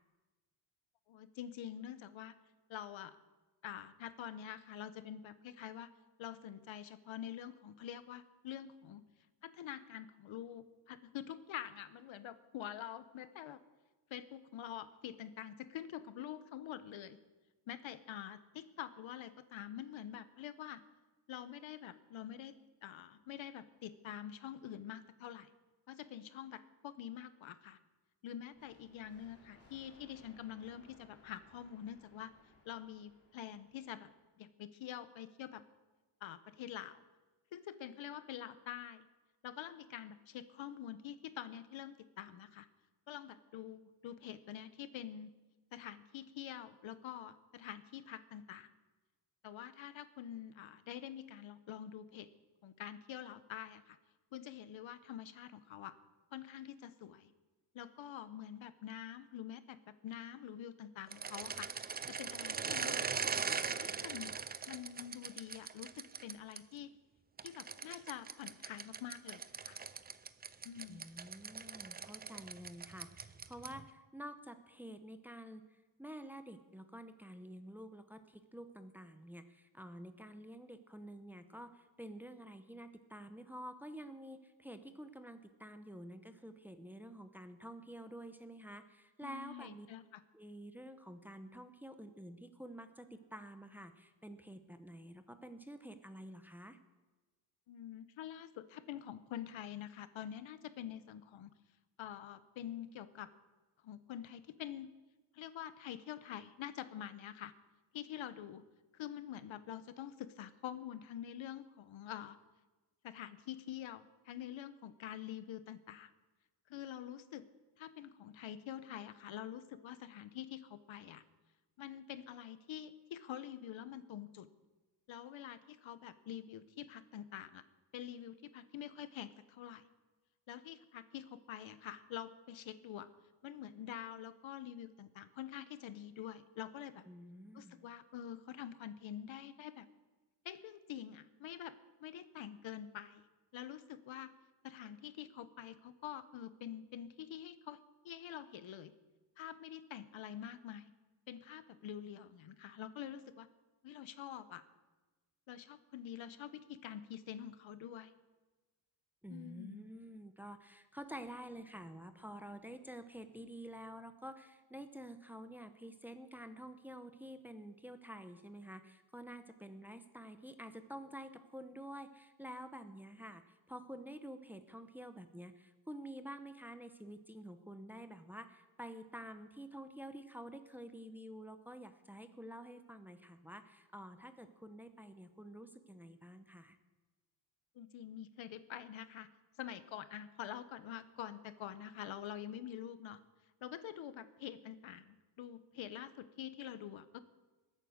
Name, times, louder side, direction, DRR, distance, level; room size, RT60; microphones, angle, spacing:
voice 1, 1.1-2.3 2.7-3.1 3.6-5.9 6.2-9.0 9.4-13.6 14.1-17.2 17.7-20.8 21.3-22.6 22.8-25.5 25.9-27.8 28.2-32.3 32.6-34.1 34.4-35.6 36.2-37.0 37.5-39.1 39.4-42.7 43.1-45.3 45.7-48.7 49.4-52.3 52.6-54.0 54.3-55.9 56.3-57.3 57.7-61.7 62.1-63.3 63.8-64.4 64.7-66.9 67.4-69.8 70.6-71.1 89.2-90.2 97.7-101.5 102.0-103.3 103.8-104.9 105.3-107.5 107.9-108.6 108.9-112.4 113.0-116.1 116.7-117.4 117.8-121.2 121.8-124.5 125.1-127.6 127.9-129.9 130.5-133.1 133.4-137.0 137.5-139.9 140.4-141.7 142.0-143.3 143.5-144.3 144.6-147.8 148.0-148.9 149.4-150.9 151.3-153.5 153.8-154.6 155.5-158.1 159.3-159.8 187.7-189.3 189.6-193.2 193.6-197.2, left 10 dB, 80° left, 13 dB, 1.0 m, -46 dB
sound 1, 28.5-34.1, left 2 dB, 30° left, 3.2 m, -66 dB
sound 2, 61.1-66.6 67.4-73.9, right 5 dB, 20° right, 0.5 m, -40 dB
voice 2, 70.9-75.6 76.0-89.9 90.3-96.8 137.1-137.8 159.2-186.8, equal, 5° right, 8 dB, 0.8 m, -50 dB
20.5 x 9.1 x 6.5 m, 1.2 s
wide cardioid pair, 135°, 46 cm